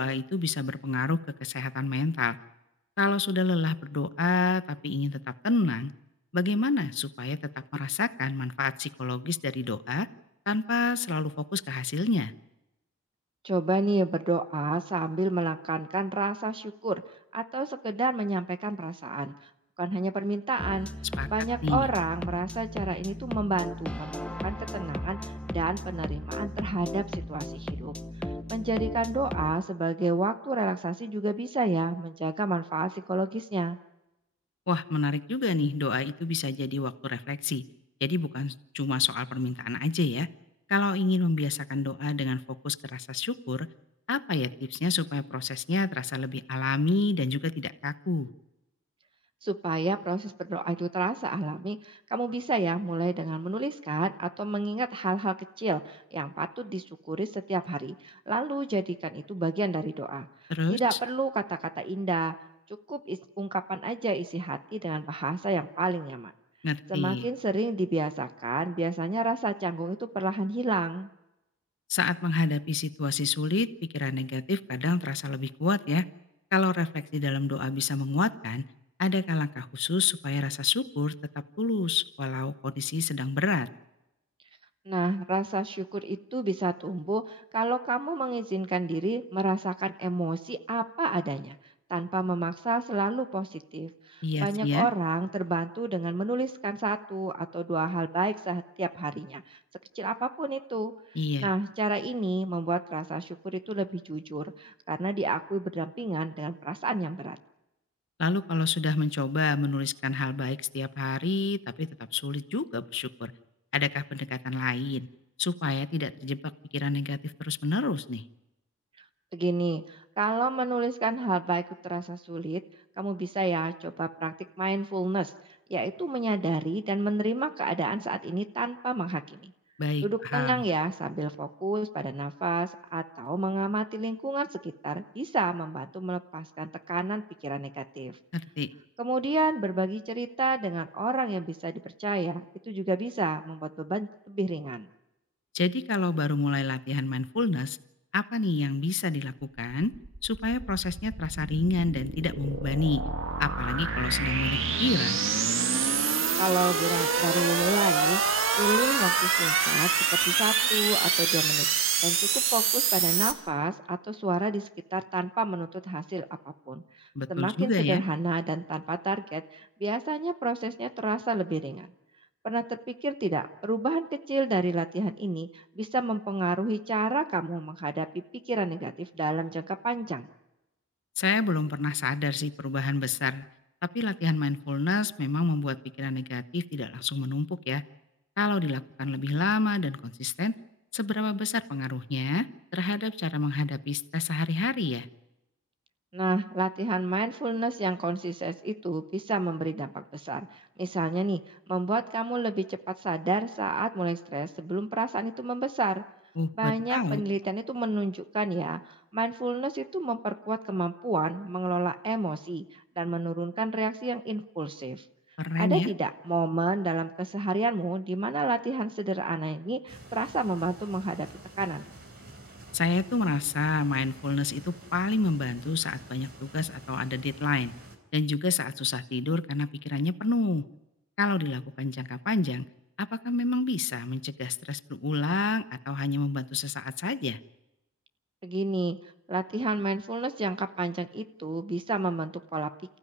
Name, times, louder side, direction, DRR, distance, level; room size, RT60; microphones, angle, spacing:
voice 1, 0.0-2.4 3.0-5.9 6.3-7.4 7.7-10.1 10.5-12.3 21.2-21.3 21.6-21.9 34.7-37.6 38.0-40.3 40.7-43.7 44.1-48.3 60.5-61.0 66.6-67.3 71.9-76.0 76.5-78.6 79.0-81.1 81.6-83.7 94.2-94.9 101.1-101.5 108.2-113.3 113.7-115.1 115.4-116.4 116.7-118.2 129.8-130.0 130.3-130.6 138.3-138.7 145.5-147.8 148.1-149.9 150.2-153.0 153.4-155.2 167.1-168.0 181.2-183.5 183.8-187.8 188.4-190.5 190.9-192.5 192.7-195.1 206.4-207.2 215.4-215.9 222.7-227.7 228.1-230.6 231.2-232.7 233.0-237.4, left 3 dB, 60° left, 14 dB, 0.9 m, -28 dB
voice 2, 13.4-17.0 17.3-19.5 19.8-20.9 21.3-27.9 28.2-33.8 49.4-60.3 60.7-62.3 62.9-66.3 66.9-71.1 84.9-91.6 91.9-99.6 100.0-100.9 101.4-107.4 119.3-122.6 123.0-125.3 125.7-129.5 130.0-138.2 139.0-144.9 156.4-158.2 158.6-159.9 160.2-171.9 172.4-178.2 178.5-180.3 196.1-206.0 206.6-215.0 215.6-221.3 221.6-221.9 238.4-239.0 239.3-242.7, right 2 dB, 25° right, 12 dB, 0.8 m, -30 dB
sound 1, 20.6-29.5, left 1 dB, 5° left, 0.8 m, -36 dB
sound 2, 149.7-163.3, right 6 dB, 65° right, 1.8 m, -26 dB
sound 3, 219.9-228.0, right 2 dB, 50° right, 4.2 m, -48 dB
29.0 x 15.5 x 9.7 m, 0.92 s
head